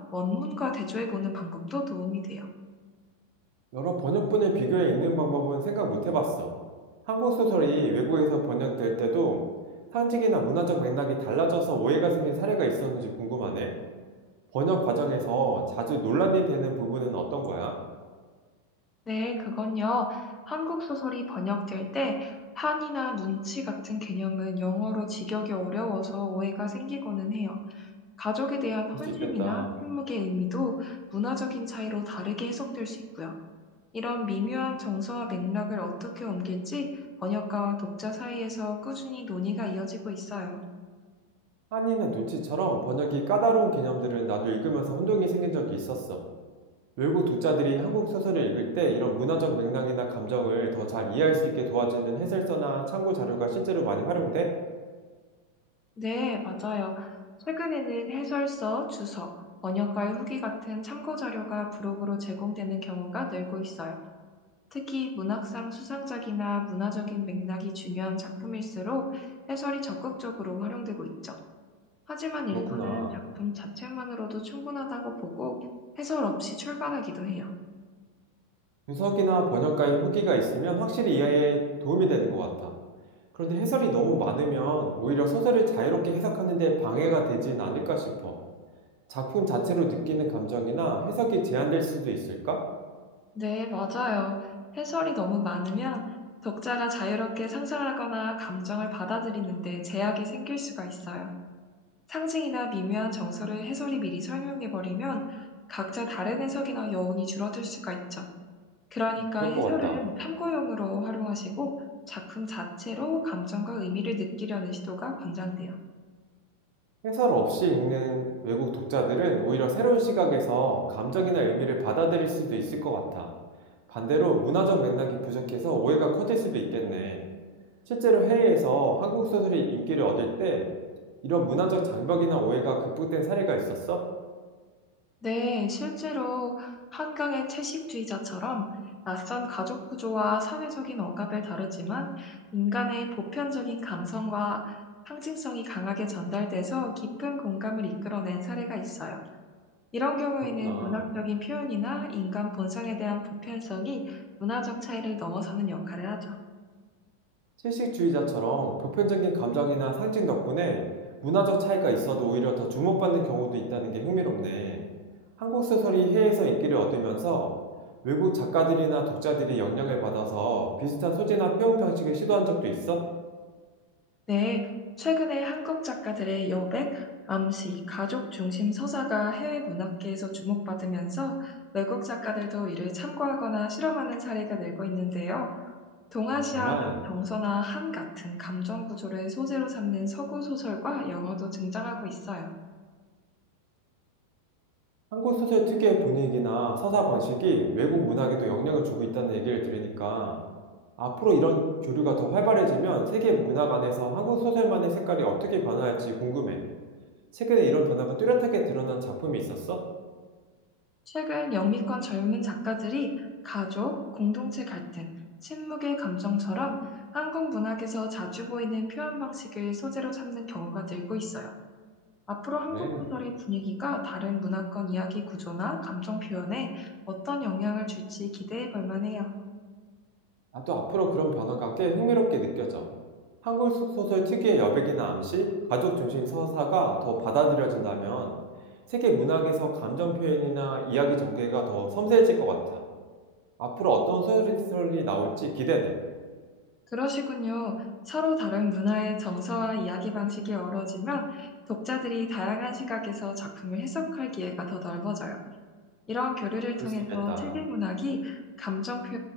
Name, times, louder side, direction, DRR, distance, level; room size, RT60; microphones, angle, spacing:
voice 1, 0.1-2.5 19.1-27.9 28.2-33.3 33.9-40.6 56.0-59.3 59.6-64.0 64.7-71.4 72.1-75.6 76.0-77.5 93.4-96.1 96.4-101.3 102.1-108.3 108.9-111.7 112.1-115.8 135.2-138.7 139.1-149.2 149.9-156.4 174.3-174.7 175.0-185.5 186.1-192.5 211.1-215.1 215.4-221.5 222.3-229.3 246.9-255.4 256.1-259.2, left 3 dB, 20° left, 2 dB, 0.4 m, -31 dB
voice 2, 3.7-6.5 7.1-9.4 9.9-13.7 14.5-17.8 29.2-29.7 41.7-46.2 47.0-54.5 72.5-73.1 78.9-82.7 83.4-88.4 89.1-92.6 109.6-110.0 117.0-123.3 123.9-127.2 127.9-130.7 131.2-134.0 150.6-151.0 157.6-160.8 161.2-164.8 165.4-167.5 168.0-173.0 186.5-187.0 195.1-200.4 201.0-206.6 207.3-209.8 222.7-223.0 230.5-232.9 233.4-238.4 238.9-242.8 243.6-246.0 256.8-257.6, right 3 dB, 50° right, 4 dB, 0.4 m, -26 dB
6.3 x 2.4 x 2.2 m, 1.5 s
figure-of-eight pair, 90°, 0 cm